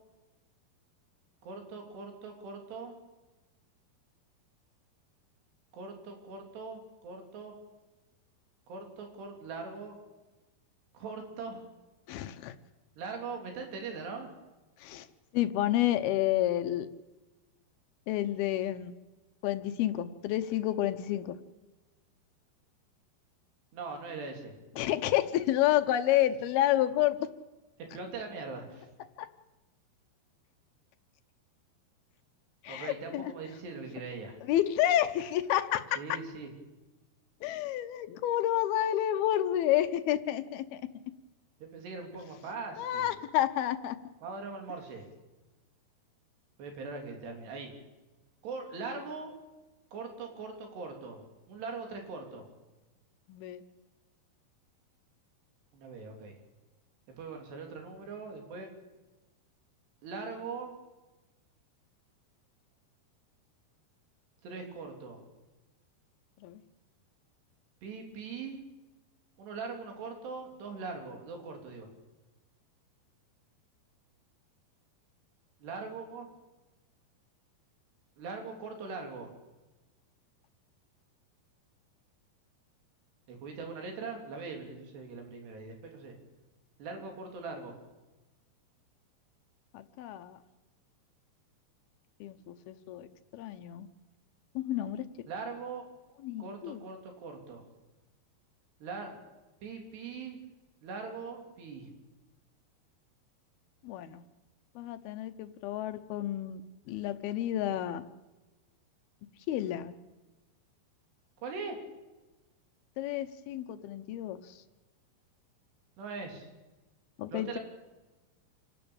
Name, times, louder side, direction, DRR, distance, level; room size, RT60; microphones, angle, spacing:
voice 1, 1.4-2.9 5.7-7.6 8.7-9.9 10.9-11.6 13.0-14.3 23.7-24.5 27.9-28.9 32.7-34.4 36.0-36.5 41.6-43.1 44.2-45.1 46.6-47.7 48.4-49.3 49.9-52.5 55.7-56.3 57.2-58.7 60.0-60.7 64.4-65.2 67.8-68.6 69.4-71.9 75.6-76.3 78.2-79.3 83.3-86.1 86.8-87.8 95.3-95.9 96.4-97.6 98.8-99.2 99.6-100.4 100.8-101.9 111.4-111.8 116.0-116.5 117.3-117.6, right 4 dB, 80° right, 3 dB, 5.2 m, -41 dB
voice 2, 12.1-12.6 14.8-15.1 15.3-16.9 18.1-18.9 19.4-21.4 24.8-27.3 29.2-29.3 32.6-33.3 34.5-36.2 37.4-40.8 42.8-44.0 53.3-53.6 66.4-66.6 89.7-90.4 92.2-93.1 93.3-93.9 94.6-95.1 96.2-96.8 103.8-104.2 104.8-106.6 106.9-108.0 109.5-110.0 113.0-114.6 117.2-117.6, left 12 dB, 75° left, 10 dB, 2.6 m, -30 dB
28.5 x 12.5 x 8.7 m, 1.1 s
omnidirectional pair, 4.7 m